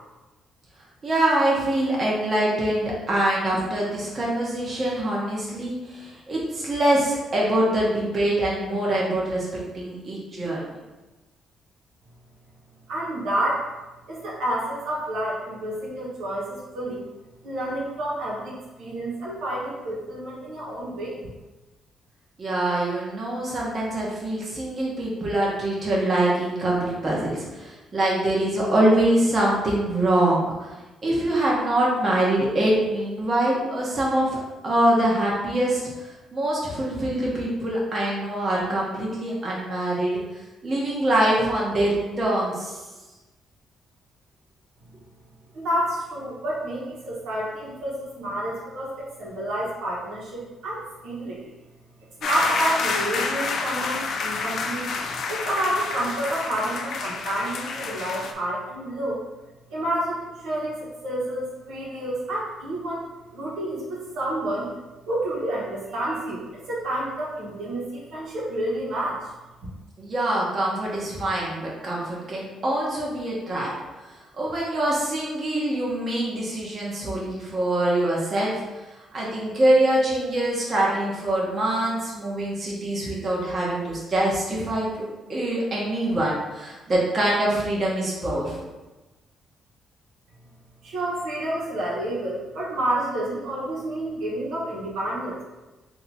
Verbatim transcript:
Yeah, I feel enlightened, and after this conversation, honestly, it's less about the debate and more about respecting each journey. And that is the essence of life, embracing your choices fully, learning from every experience, and finding fulfillment in your own way. Yeah, you know, sometimes I feel single people are treated like incomplete puzzles, like there is always something wrong. If you had not married yet, meanwhile, uh, some of uh, the happiest, most fulfilled people I know are completely unmarried, living life on their terms. That's true, but maybe society emphasizes marriage because it symbolizes partnership and stability. It's not about rebellious convenience, inconvenience, it's about the comfort of having a companion to love high and low. Imagine sharing successes, failures, and even routines with someone who truly understands you. It's a kind of intimacy friendship really match. Yeah, comfort is fine, but comfort can also be a trap. Uh, When you are single, you make decisions solely for yourself. I think career changes, traveling for months, moving cities without having to justify to uh, anyone. That kind of freedom is powerful. Sure, freedom is valuable, but marriage doesn't always mean giving up independence.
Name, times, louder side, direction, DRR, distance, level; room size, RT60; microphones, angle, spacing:
voice 1, 1.0-10.6 22.4-30.7 31.0-34.4 34.6-40.2 40.6-42.8 70.0-73.7 74.4-78.6 79.1-85.0 85.3-88.5, right 1 dB, 40° right, -5 dB, 1.1 m, -24 dB
voice 2, 12.9-13.7 14.1-17.0 17.4-21.2 45.5-51.4 52.2-54.9 55.3-59.2 59.7-63.1 63.3-64.7 65.1-69.3 69.6-69.7 90.8-95.4, right 1 dB, 80° right, -6 dB, 1.3 m, -29 dB
sound 1, 52.2-58.3, left 4 dB, 65° left, 0.4 m, -28 dB
3.4 x 2.9 x 4.1 m, 1.1 s
cardioid pair, 90°, 0 cm